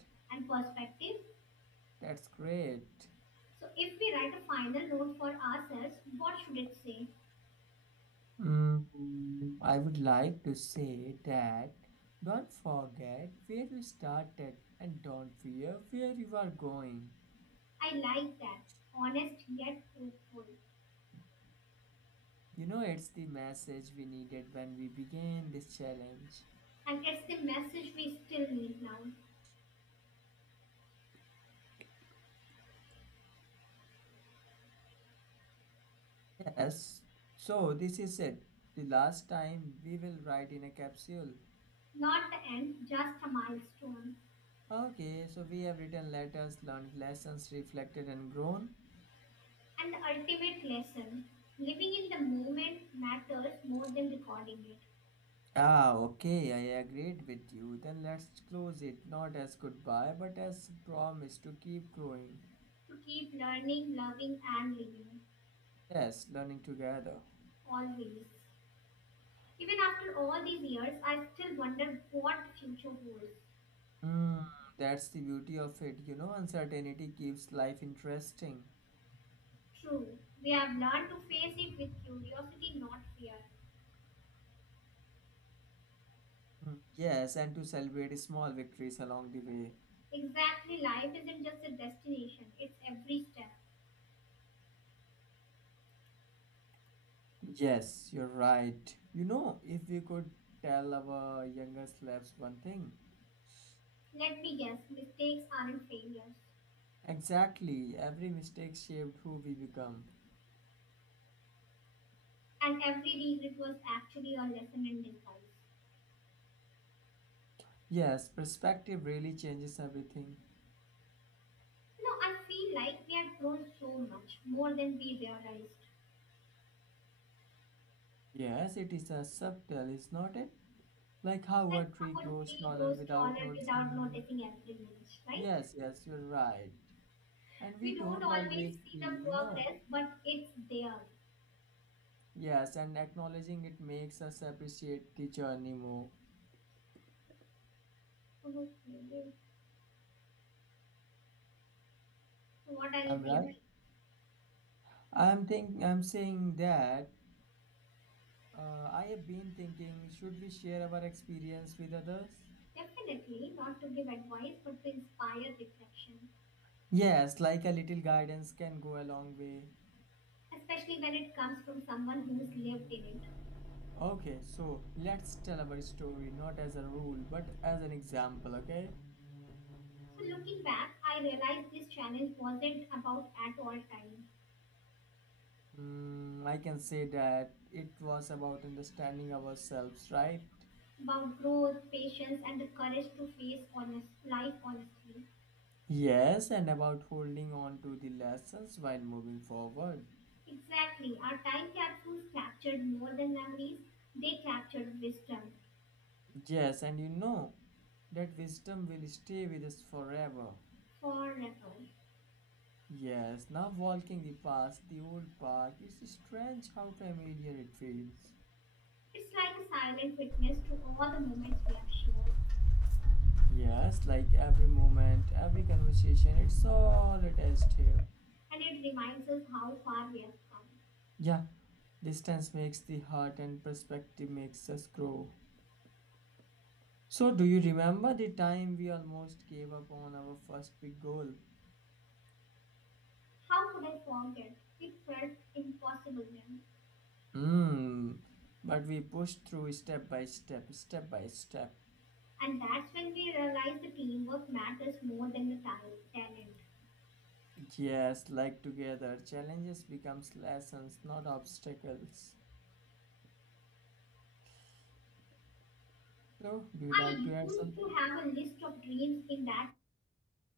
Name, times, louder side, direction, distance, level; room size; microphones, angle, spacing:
voice 1, 0.3-1.2 3.6-7.1 17.8-18.6 18.9-20.4 26.9-29.1 41.9-44.1 49.8-51.2 51.6-54.7 63.1-65.2 67.7-68.2 69.6-73.3 79.8-80.2 80.4-83.4 90.1-93.5 104.1-106.3 112.6-115.4 122.0-125.7 131.7-131.8 132.1-134.9 135.3-135.5 137.8-138.7 139.0-141.0 148.4-149.3 152.7-153.4 162.8-165.5 170.5-173.2 180.2-184.1 191.0-195.2 200.5-203.8 204.1-205.5 211.0-211.8 219.1-222.3 228.5-230.3 243.5-244.5 244.8-245.3 245.6-246.6 252.4-256.5 266.9-269.7, left 3 dB, 80° left, 0.6 m, -39 dB
voice 2, 2.0-2.8 8.4-11.7 12.2-17.1 22.6-26.4 36.6-37.0 37.4-38.4 38.8-41.4 44.7-48.7 55.5-58.3 58.5-62.4 65.9-67.2 74.0-78.6 86.6-89.7 97.4-100.3 100.6-102.9 107.0-110.0 117.9-120.4 128.3-130.5 131.2-134.2 135.4-136.7 137.6-139.7 142.4-146.1 153.0-153.5 154.9-157.1 158.5-162.4 166.9-169.7 174.0-178.9 185.8-190.5 195.9-200.1 206.3-207.5 208.1-210.6 212.9-218.1 223.5-228.1 231.2-231.5 232.0-235.3 237.1-241.4 247.3-248.2 248.6-251.7 257.6-262.3 266.4-267.7, right 5 dB, 60° right, 0.4 m, -37 dB
sound 1, 172.1-180.8, equal, 10° left, 1.1 m, -50 dB
Walk footsteps, 220.3-228.0, equal, 5° right, 0.5 m, -26 dB
2.9 x 2.0 x 2.4 m
head